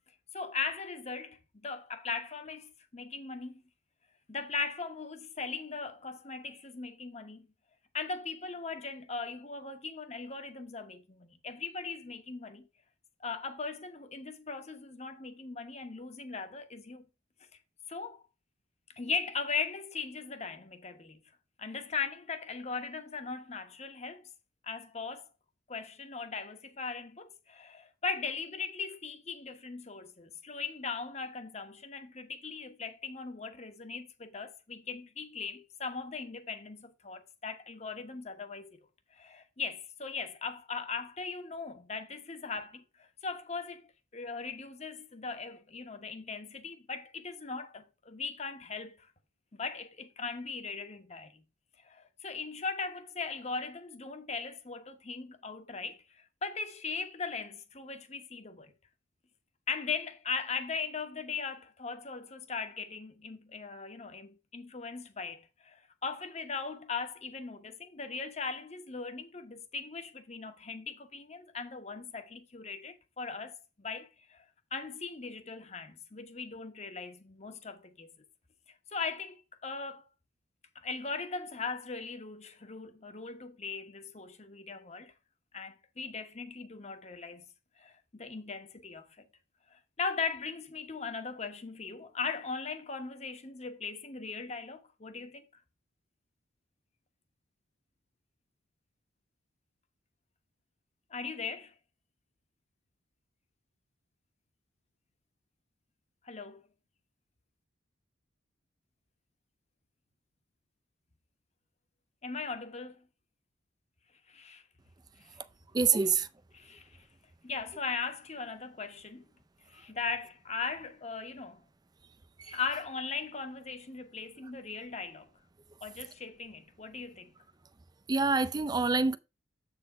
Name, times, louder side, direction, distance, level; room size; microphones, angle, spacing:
voice 1, 0.3-3.6 4.3-7.5 7.9-12.7 13.2-17.0 17.9-18.3 19.0-21.2 21.6-24.3 24.6-25.3 25.7-38.8 39.1-49.1 49.5-51.4 51.8-58.7 59.7-74.4 74.7-78.1 78.9-80.0 80.7-85.1 85.5-87.5 87.8-89.1 89.7-95.4 101.1-101.7 106.2-106.6 112.2-113.0 114.3-114.6 115.2-115.3 116.0-116.1 116.5-117.1 117.4-119.3 119.7-121.6 122.4-125.3 125.8-127.3, left 5 dB, 35° left, 1.0 m, -39 dB
voice 2, 115.7-116.3 122.5-122.6 128.1-129.2, right 4 dB, 20° right, 0.4 m, -26 dB
8.2 x 4.1 x 5.7 m
head